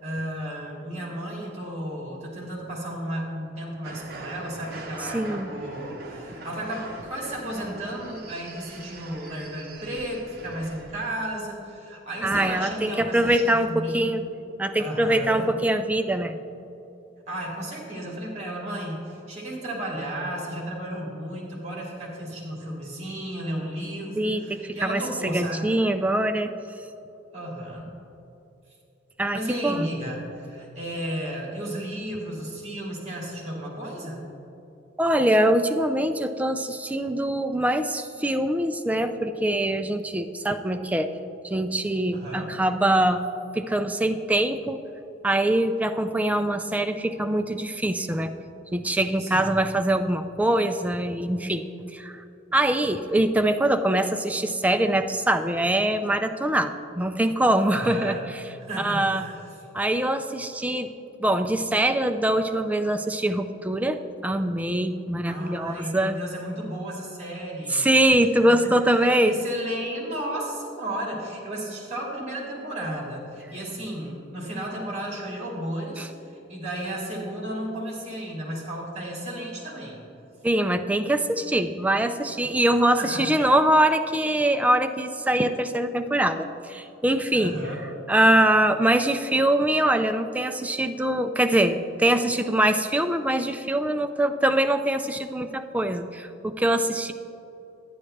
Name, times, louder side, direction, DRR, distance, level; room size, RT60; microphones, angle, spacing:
voice 1, 0.0-14.2 14.8-15.5 17.3-25.7 27.3-27.9 29.3-34.2 42.1-42.6 49.2-49.5 57.7-58.2 58.6-59.4 65.3-67.9 68.5-80.0 83.0-83.5 87.3-87.8, right 1 dB, 35° right, -3 dB, 2.3 m, -33 dB
sound 1, 3.8-11.1, right 2 dB, 55° right, 0.9 m, -42 dB
voice 2, 5.1-5.5 12.2-14.2 14.6-16.4 24.2-26.5 29.2-29.9 35.0-41.1 41.5-43.2 43.5-44.8 45.2-48.3 48.7-51.6 51.9-52.2 52.5-58.4 58.8-59.2 59.7-60.9 61.2-66.1 67.7-69.4 76.0-76.1 80.4-87.5 88.1-97.1, right 1 dB, 10° right, 7 dB, 0.3 m, -23 dB
10.0 x 9.6 x 3.2 m, 2.8 s
head